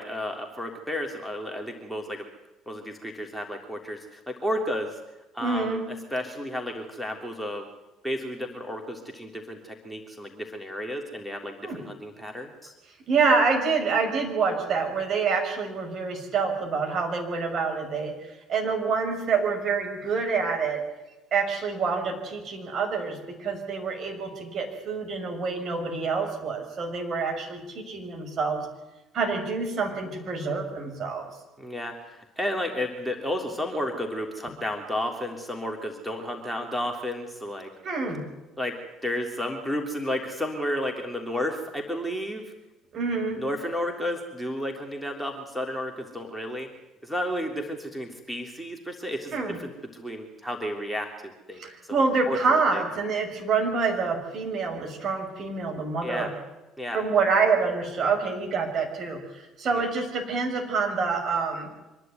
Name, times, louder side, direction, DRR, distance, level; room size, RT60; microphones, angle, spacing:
voice 1, 0.0-2.2 2.7-5.0 5.3-5.8 6.1-7.7 8.0-12.7 31.6-37.7 38.6-42.5 43.4-46.7 47.0-52.8 56.0-56.3 56.8-57.0 59.7-59.9, left 1 dB, ahead, 3 dB, 3.4 m, -32 dB
voice 2, 5.4-5.9 11.6-11.8 13.1-18.1 18.5-20.8 21.3-28.6 29.1-31.3 37.8-38.2 42.9-43.4 49.3-49.6 51.6-56.3 56.9-61.7, right 4 dB, 50° right, 2 dB, 6.0 m, -27 dB
25.0 x 11.5 x 9.4 m, 1.0 s
hypercardioid pair, 55°, 0 cm